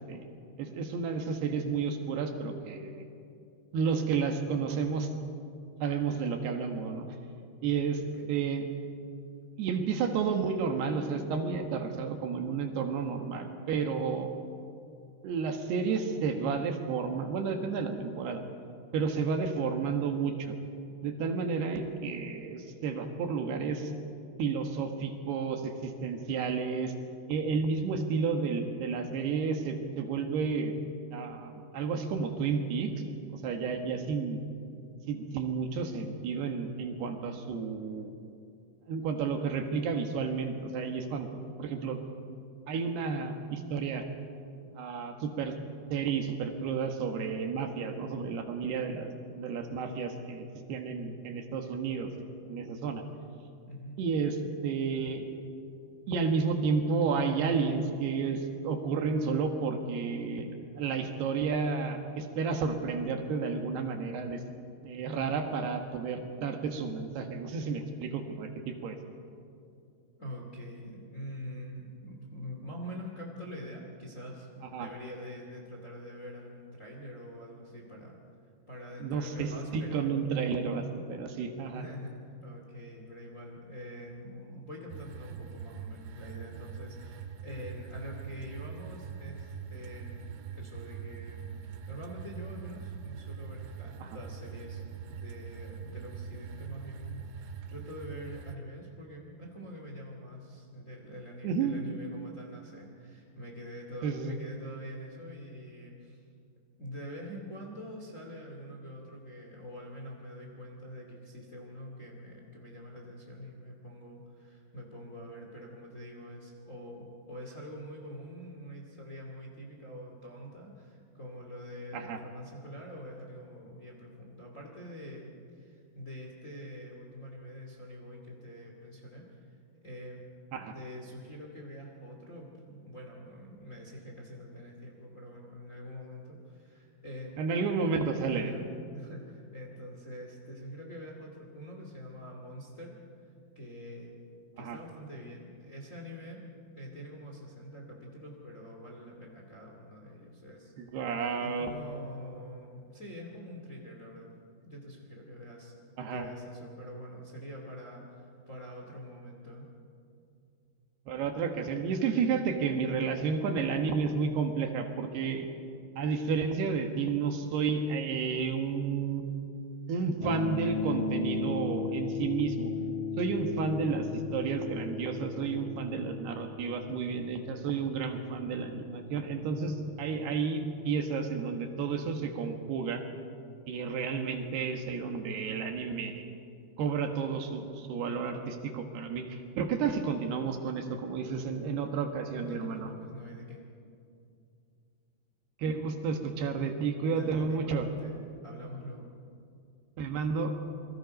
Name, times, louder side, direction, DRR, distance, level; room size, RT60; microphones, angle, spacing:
voice 1, 0.6-3.0 3.7-5.1 5.8-7.1 7.6-8.0 8.3-8.7 9.6-14.3 15.2-18.4 18.9-20.6 21.0-23.9 24.4-26.9 27.3-30.7 31.1-32.9 33.3-34.4 35.1-38.1 38.9-42.0 42.7-44.0 44.8-45.5 45.9-53.0 54.0-54.3 54.6-55.3 56.1-64.4 64.8-69.0 74.7-74.9 79.0-81.8 94.0-94.1 101.4-101.7 104.0-104.4 121.9-122.2 130.5-130.8 137.4-138.5 144.6-144.8 150.8-151.7 156.0-156.3 161.1-165.5 166.0-169.2 169.9-172.7 173.2-183.0 183.7-186.2 186.8-192.9 195.6-197.9 200.0-200.6, right 5 dB, 70° right, 4 dB, 3.3 m, -31 dB
voice 2, 8.0-8.3 53.7-54.0 70.2-78.2 78.7-80.1 81.7-94.8 95.1-106.2 106.8-129.6 129.8-130.2 130.7-137.3 138.3-138.6 138.9-142.9 143.5-144.1 144.6-146.4 146.7-150.7 151.4-154.4 154.6-155.7 156.1-159.7 192.4-193.6 197.1-199.1, equal, 25° left, 0 dB, 2.0 m, -45 dB
sound 1, 84.9-98.6, right 7 dB, 85° right, 3.4 m, -43 dB
sound 2, 170.2-180.3, left 5 dB, 65° left, 2.2 m, -37 dB
28.0 x 22.0 x 5.3 m, 2.4 s
omnidirectional pair, 5.0 m